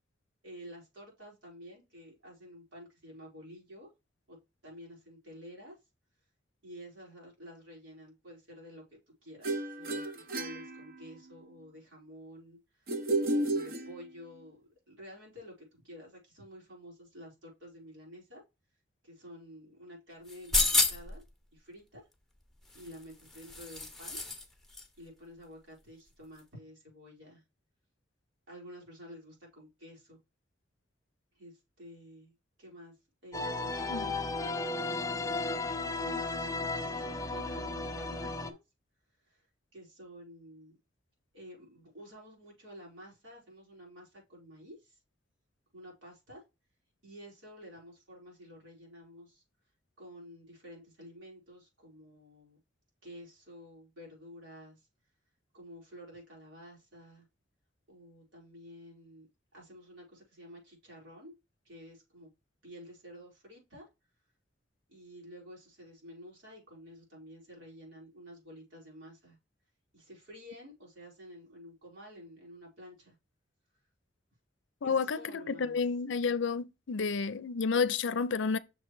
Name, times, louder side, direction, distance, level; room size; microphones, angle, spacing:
voice 1, 0.4-3.9 4.3-4.4 4.6-5.8 6.6-18.4 19.0-21.2 21.5-22.1 22.7-24.2 25.0-27.4 28.5-30.2 31.3-32.3 32.6-33.0 33.2-33.7 34.4-35.4 35.7-38.6 39.2-39.5 39.7-40.8 41.3-45.0 45.7-46.4 47.0-49.4 50.0-52.6 53.0-54.9 55.5-57.2 57.9-59.3 59.5-61.3 61.6-62.3 62.6-63.9 64.9-69.4 69.9-73.1 74.8-75.8, equal, 85° right, 4.4 m, -51 dB
sound 1, 9.4-11.4 12.9-14.4, right 2 dB, 50° right, 0.9 m, -33 dB
sound 2, 20.3-21.2 22.7-24.4 24.7-24.8, left 2 dB, ahead, 0.9 m, -30 dB
sound 3, 33.3-38.5, left 3 dB, 15° left, 0.6 m, -34 dB
voice 2, 74.8-78.6, left 5 dB, 70° left, 0.5 m, -30 dB
6.3 x 3.2 x 4.7 m
head